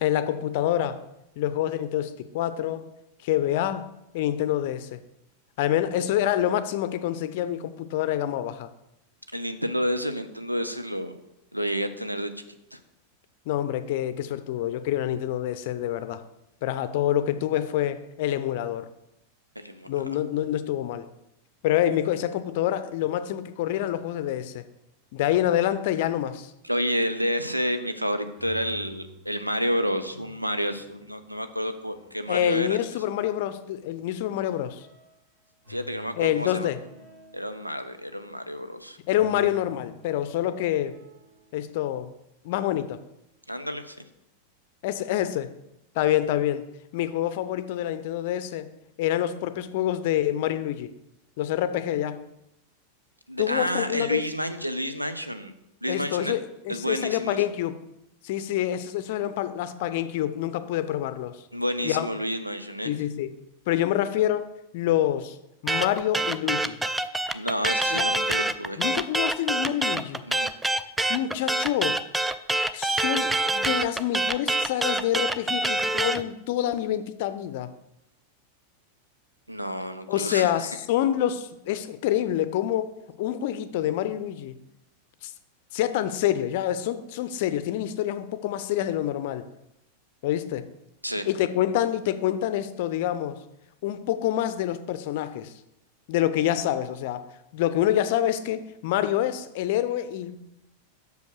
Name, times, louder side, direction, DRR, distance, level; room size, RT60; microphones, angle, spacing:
voice 1, 0.0-1.0 1.4-2.9 3.2-3.9 4.1-5.0 5.6-8.7 13.5-16.2 16.6-18.9 19.9-21.1 21.6-24.6 25.1-26.5 32.3-34.9 36.2-36.8 39.1-40.9 41.5-42.1 42.4-43.0 44.8-45.5 46.0-46.7 46.9-48.7 49.0-50.9 51.4-52.2 53.4-54.2 55.9-57.8 58.2-61.4 61.8-62.1 62.8-63.3 63.7-64.5 64.7-65.4 65.6-66.8 67.9-68.1 68.8-70.2 71.1-72.0 72.7-77.7 80.1-82.9 83.2-84.5 85.2-85.3 85.7-89.5 90.2-90.7 91.3-93.4 93.8-95.5 96.1-100.4, left 12 dB, 50° left, 12 dB, 0.6 m, -27 dB
voice 2, 9.3-11.2 11.5-12.3 12.7-12.8 19.6-20.1 26.6-32.8 35.7-36.7 37.3-39.0 43.5-44.0 53.3-55.5 55.8-56.4 56.7-57.4 61.5-62.9 67.3-68.9 70.2-70.5 79.5-80.5 91.0-91.3, equal, 90° right, 9 dB, 0.6 m, -30 dB
sound 1, 28.3-33.7 34.8-35.1 35.6-38.6 39.2-41.5, equal, 70° right, 2.9 m, -52 dB
sound 2, 65.7-76.2, right 2 dB, 5° right, 0.4 m, -25 dB
6.4 x 5.2 x 6.6 m, 0.87 s
figure-of-eight pair, 90°, 0 cm